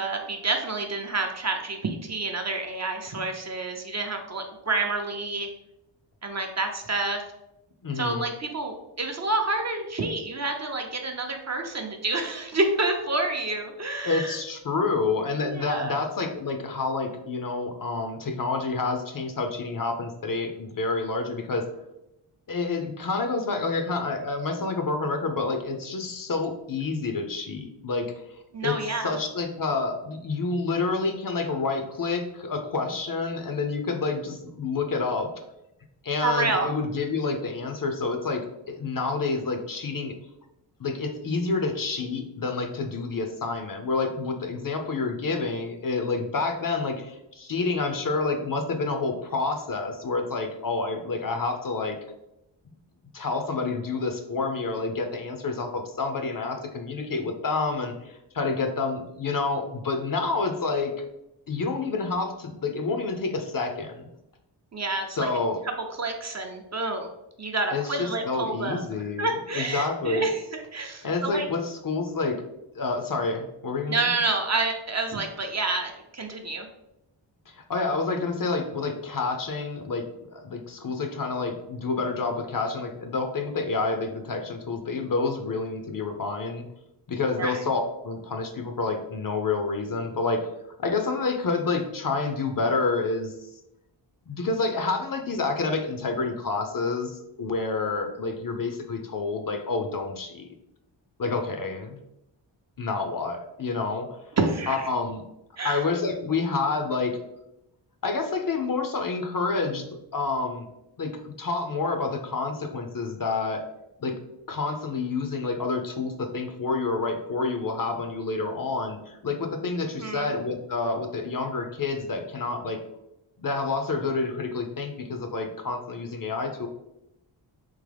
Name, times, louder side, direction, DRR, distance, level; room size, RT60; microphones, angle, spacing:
voice 1, 0.0-5.5 6.2-7.2 8.0-14.4 15.4-15.9 28.5-29.2 36.2-36.7 64.7-65.3 66.0-67.1 67.4-68.8 69.2-71.5 73.9-76.7 87.4-87.6 104.4-104.9 105.6-105.8 120.0-120.3, right 2 dB, 35° right, 3 dB, 0.6 m, -28 dB
voice 2, 7.8-8.2 14.0-21.7 22.5-28.1 28.6-35.3 36.0-40.1 40.8-52.0 53.1-60.9 61.5-64.1 65.2-65.6 67.7-70.3 71.0-72.4 72.7-74.1 77.5-86.6 87.1-90.5 90.8-93.3 94.3-100.5 101.2-102.0 102.8-104.1 104.7-105.2 105.6-107.2 108.0-110.7 111.0-113.6 114.0-114.1 114.5-122.8 123.4-126.7, left 3 dB, 45° left, 5 dB, 0.6 m, -28 dB
3.7 x 2.9 x 3.3 m, 0.87 s
wide cardioid pair, 70°, 47 cm